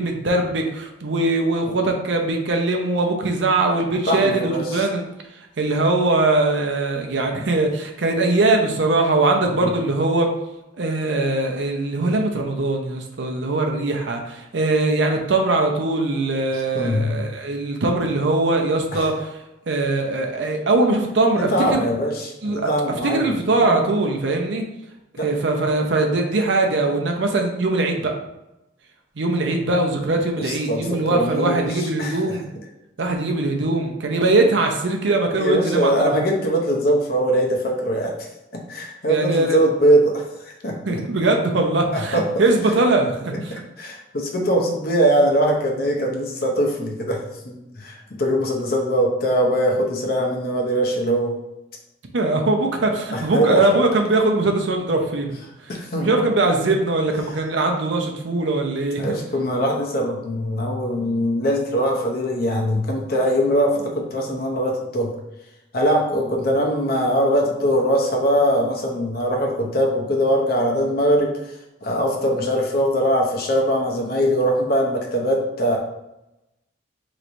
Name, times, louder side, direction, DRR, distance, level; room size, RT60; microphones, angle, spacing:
voice 1, 0.0-5.0 5.3-10.3 10.8-21.9 22.4-22.7 23.0-24.6 25.2-28.1 29.2-32.5 33.0-36.2 39.1-39.6 40.9-43.6 52.1-55.4 56.0-59.1, right 2 dB, 65° right, 2 dB, 0.6 m, -21 dB
voice 2, 4.1-4.8 9.5-9.7 16.7-17.2 18.9-19.0 21.4-23.3 23.6-23.8 25.2-25.3 30.4-32.4 35.4-38.3 38.5-40.8 41.9-42.2 43.3-51.4 53.1-53.8 55.7-56.1 59.0-65.1 65.7-71.3 71.8-75.8, equal, 50° left, 0 dB, 0.7 m, -22 dB
4.4 x 3.1 x 2.6 m, 0.93 s
head